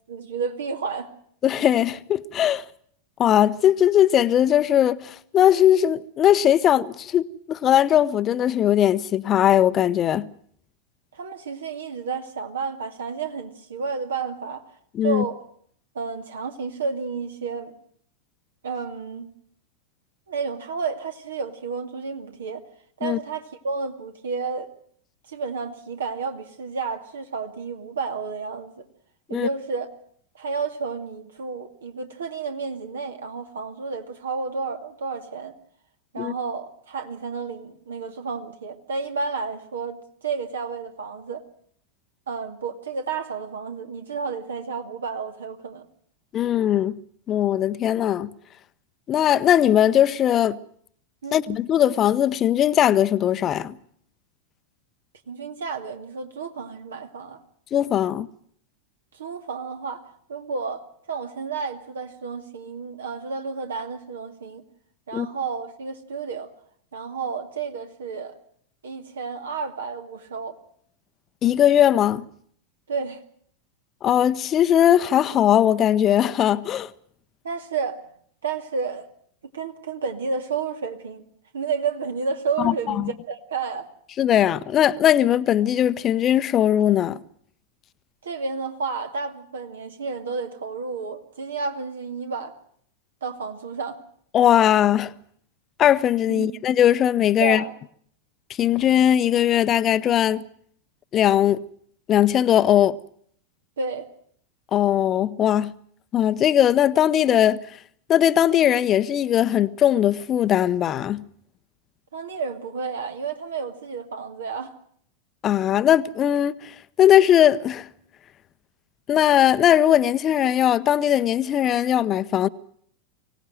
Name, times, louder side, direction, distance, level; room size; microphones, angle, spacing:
voice 1, 0.1-1.1 11.1-14.6 15.0-15.4 15.9-17.7 18.6-19.3 20.3-22.6 23.0-24.7 25.3-28.8 29.3-29.9 30.3-35.5 36.1-41.4 42.3-45.8 51.2-51.4 55.3-57.4 59.2-64.6 65.1-66.5 66.9-68.3 68.8-70.6 72.9-73.2 77.4-78.0 78.4-79.1 79.5-81.2 81.5-83.9 88.2-92.5 93.2-94.0 96.3-96.5 97.4-97.7 103.8-104.1 112.1-114.7, right 5 dB, 65° right, 2.4 m, -31 dB
voice 2, 1.4-2.6 3.2-10.3 14.9-15.2 23.0-23.2 29.3-29.5 36.2-36.3 46.3-47.0 47.3-48.3 49.1-50.6 51.3-53.8 57.7-58.3 65.1-65.3 71.4-72.2 74.0-76.9 82.6-83.1 84.2-87.2 94.3-95.1 95.8-97.6 98.6-100.4 101.1-101.6 102.1-103.0 104.7-105.7 106.1-107.6 108.1-111.2 115.4-117.9 119.1-122.5, left 11 dB, 30° left, 0.8 m, -19 dB
24.5 x 17.5 x 7.8 m
figure-of-eight pair, 90°, 0 cm